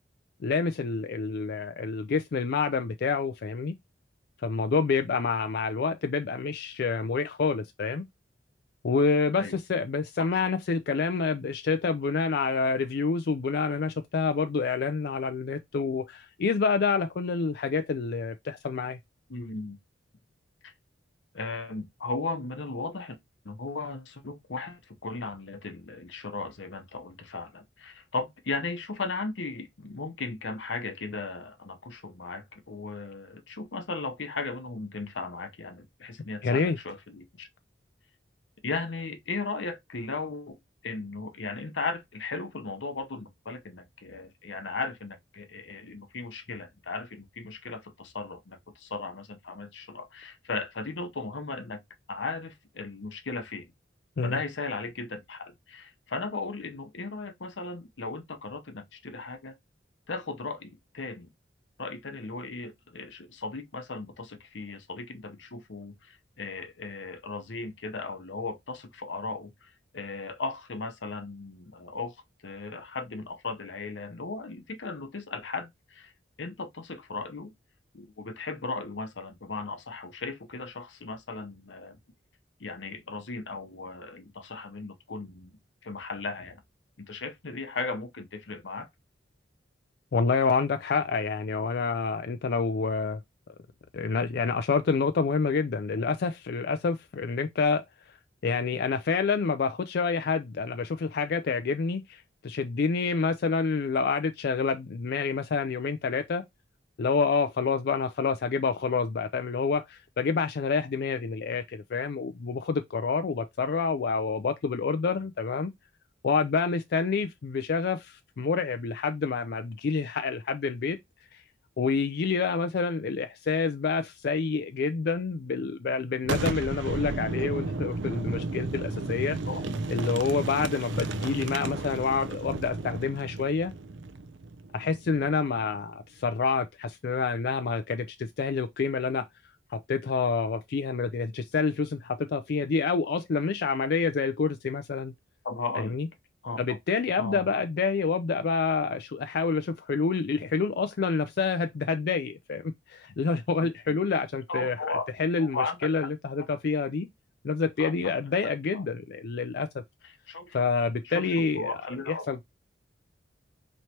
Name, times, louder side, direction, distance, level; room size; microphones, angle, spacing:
voice 1, 0.4-3.7 4.4-8.1 8.8-19.0 36.4-36.8 54.2-54.4 90.1-93.2 93.9-98.2 98.4-106.4 107.0-115.7 116.2-121.0 121.3-121.4 121.8-129.4 129.9-133.7 134.7-139.3 139.7-145.1 145.8-146.1 146.6-154.8 155.2-157.1 157.4-159.7 160.5-161.7 162.1-162.4, left 5 dB, 60° left, 0.4 m, -28 dB
voice 2, 19.3-19.8 20.6-20.7 21.3-23.2 23.4-37.5 38.6-51.8 52.1-53.7 54.2-59.5 60.1-61.3 61.8-72.2 72.4-76.1 76.4-77.5 77.9-82.0 82.6-86.6 87.0-88.9 129.4-129.8 145.4-145.9 146.4-146.6 147.2-147.5 153.6-153.9 154.5-155.1 155.4-156.1 157.8-158.1 158.7-158.8 160.0-160.6 161.0-162.3, left 3 dB, 80° left, 0.9 m, -36 dB
Boom, 126.2-135.8, right 3 dB, 85° right, 0.6 m, -33 dB
4.4 x 3.1 x 2.8 m
head